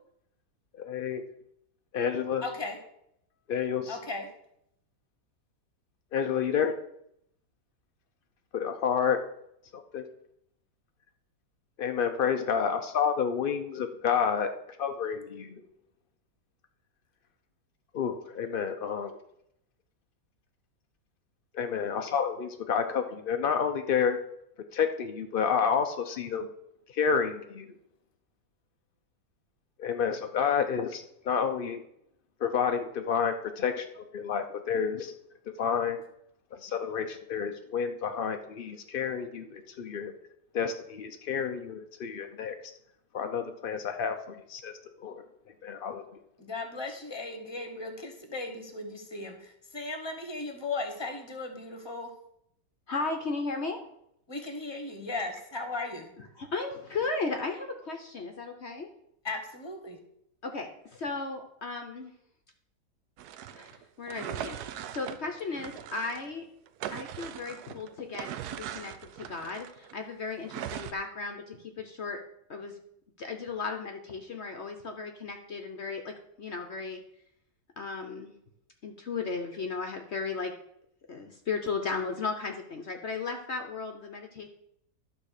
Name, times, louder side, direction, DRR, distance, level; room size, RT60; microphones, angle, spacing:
voice 1, 0.8-1.2 1.9-2.4 3.5-4.0 6.1-6.7 8.5-9.2 9.7-10.0 11.8-14.5 14.8-15.6 17.9-19.1 21.5-24.2 24.7-26.5 26.9-27.7 29.8-31.8 32.4-35.1 35.6-36.0 36.5-40.1 40.5-42.6 43.1-44.7 45.0-45.2 45.6-46.0, left 7 dB, 80° left, 6 dB, 0.4 m, -29 dB
voice 2, 2.4-2.8 3.9-4.3 46.4-52.1 54.3-56.1 59.2-60.0, left 3 dB, 15° left, 5 dB, 1.1 m, -37 dB
voice 3, 52.9-53.8 56.4-58.9 60.4-62.1 63.5-66.5 66.9-72.2 72.5-72.8 73.2-77.0 77.8-78.3 78.8-80.5 81.1-84.5, left 4 dB, 50° left, 5 dB, 0.9 m, -35 dB
sound 1, 63.2-66.3 66.7-70.0 70.4-70.9, right 10 dB, 70° right, 1.0 m, -40 dB
11.5 x 4.1 x 6.5 m, 0.75 s
omnidirectional pair, 1.9 m